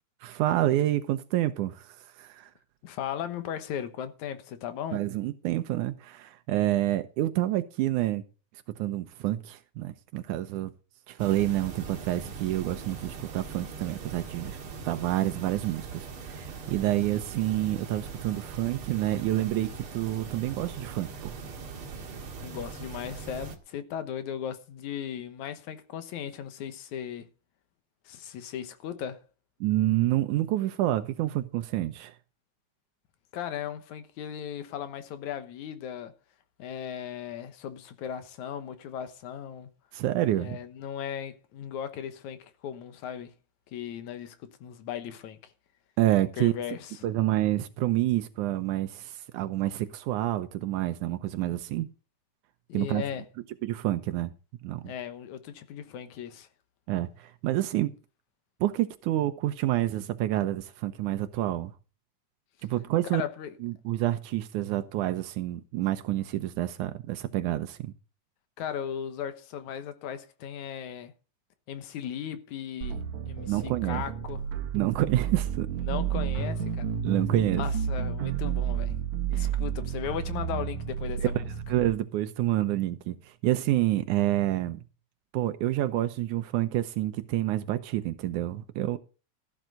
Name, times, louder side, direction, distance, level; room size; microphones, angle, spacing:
voice 1, 0.2-2.5 4.9-8.2 8.8-10.7 11.1-14.6 14.8-21.3 29.6-32.2 39.9-40.6 46.0-46.5 47.0-51.9 52.7-53.0 53.6-54.3 54.6-54.9 56.9-57.9 58.6-61.7 62.6-63.2 63.6-67.9 73.5-74.0 74.7-75.7 77.0-77.6 79.3-79.5 81.2-81.4 81.7-84.8 85.3-89.0, right 14 dB, 85° right, 2.3 m, -28 dB
voice 2, 2.8-5.0 22.4-27.3 28.1-29.2 33.3-36.1 36.6-39.7 40.3-43.3 43.7-45.5 46.4-47.1 52.7-53.2 54.9-56.5 63.0-63.6 68.6-71.1 71.7-74.4 75.9-76.9 77.6-79.0 79.3-81.4, left 9 dB, 75° left, 2.5 m, -37 dB
sound 1, 11.2-23.6, right 5 dB, 50° right, 2.5 m, -41 dB
sound 2, 72.8-81.9, right 8 dB, 70° right, 2.4 m, -31 dB
13.5 x 12.0 x 3.9 m
omnidirectional pair, 3.5 m